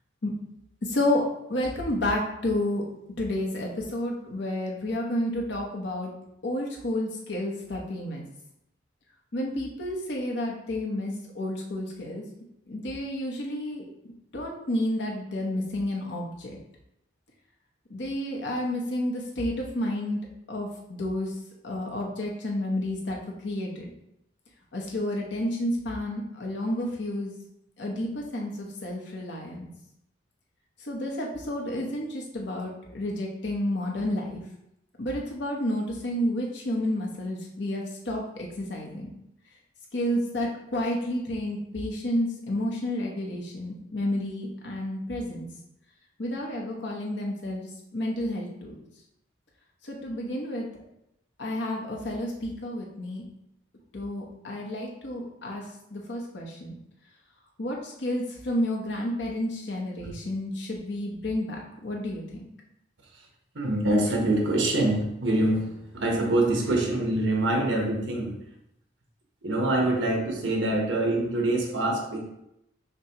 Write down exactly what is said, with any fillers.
Mm, So, welcome back to today's episode where we are going to talk about old school skills that we miss. When people say that they miss old school skills, they usually don't mean that they're missing an object. They are missing the state of mind of those uh, objects and memories that were created. A slower attention span, a longer fuse, a deeper sense of self reliance. So, this episode isn't just about rejecting modern life, but it's about noticing which human muscles we have stopped exercising. Skills that quietly train patience, emotional regulation, memory, and presence without ever calling themselves mental health tools. So, to begin with, I have a fellow speaker with me. To, I'd like to ask the first question. What skills from your grandparents' generation should we bring back? What do you think? Hmm, that's a great question. You rem- I suppose this question will remind everything. You know, I would like to say that uh, in today's fast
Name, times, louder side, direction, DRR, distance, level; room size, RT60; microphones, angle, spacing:
voice 1, 0.8-1.2 1.5-2.8 3.2-6.1 6.4-8.2 9.3-12.2 12.7-13.8 14.3-16.6 17.9-21.3 21.6-23.9 24.7-27.3 27.8-29.7 30.8-34.4 35.0-39.1 39.9-45.5 46.2-48.8 49.8-50.6 51.4-53.2 53.9-55.6 55.9-56.7 57.6-62.5, left 1 dB, 65° left, -1 dB, 0.9 m, -30 dB
voice 2, 63.6-65.6 66.0-68.3 69.4-72.2, right 1 dB, 75° right, 0 dB, 1.0 m, -25 dB
6.0 x 2.2 x 2.9 m, 0.80 s
head